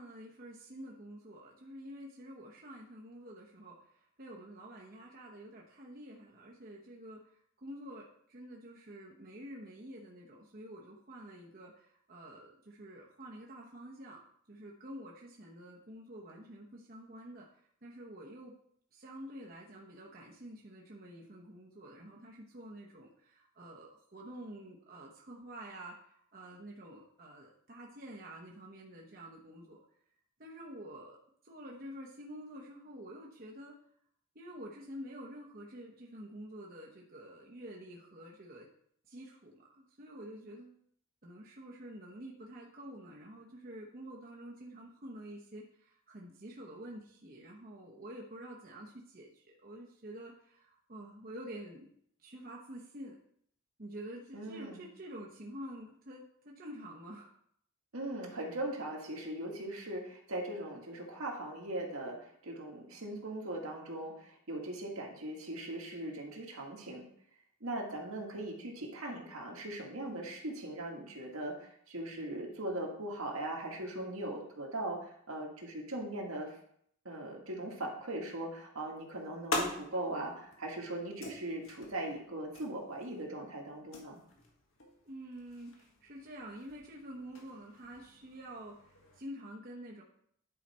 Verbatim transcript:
了一份新的工作，就是因为其实我上一份工作的时候，被我们老板压榨的有点太厉害了，而且这个工作真的就是没日没夜的那种，所以我就换了一个呃，就是换了一个大方向，就是跟我之前的工作完全不相关的，但是我又相对来讲比较感兴趣的这么一份工作，然后他是做那种呃活动呃策划呀。呃，那种呃搭建呀那方面的这样的工作，但是我做了这份新工作之后，我又觉得，因为我之前没有任何这这份工作的这个阅历和这个基础嘛，所以我就觉得可能是不是能力不太够呢？然后就是工作当中经常碰到一些很棘手的问题，然后我也不知道怎样去解决，我就觉得，哦，我有点缺乏自信。你觉得这这这嗯。这种情况，它它正常吗？嗯，很正常。其实，尤其是在这种就是跨行业的这种新工作当中，有这些感觉其实是人之常情。那咱们可以具体看一看啊，是什么样的事情让你觉得就是做的不好呀？还是说你有得到呃就是正面的呃这种反馈说啊你可能能力不够啊？还是说你只是处在一个自我怀疑的状态当中呢？嗯，是这样，因为这份工作呢，它需要经常跟那种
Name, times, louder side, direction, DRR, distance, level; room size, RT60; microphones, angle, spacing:
voice 1, 0.0-3.8 4.2-7.2 7.6-14.2 14.5-17.5 17.8-18.5 18.9-29.8 30.4-31.2 31.4-33.7 34.3-38.7 39.1-40.8 41.2-51.9 52.2-53.2 53.8-57.3 85.0-90.0, right 1 dB, 45° right, -3 dB, 1.0 m, -48 dB
voice 2, 54.3-54.8 57.9-62.2 62.4-67.1 67.6-71.5 71.9-76.5 77.1-84.2, right 1 dB, 80° right, 0 dB, 1.9 m, -40 dB
sound 1, 78.8-89.2, left 2 dB, 65° left, 1.7 m, -44 dB
10.5 x 5.0 x 4.3 m, 0.67 s
head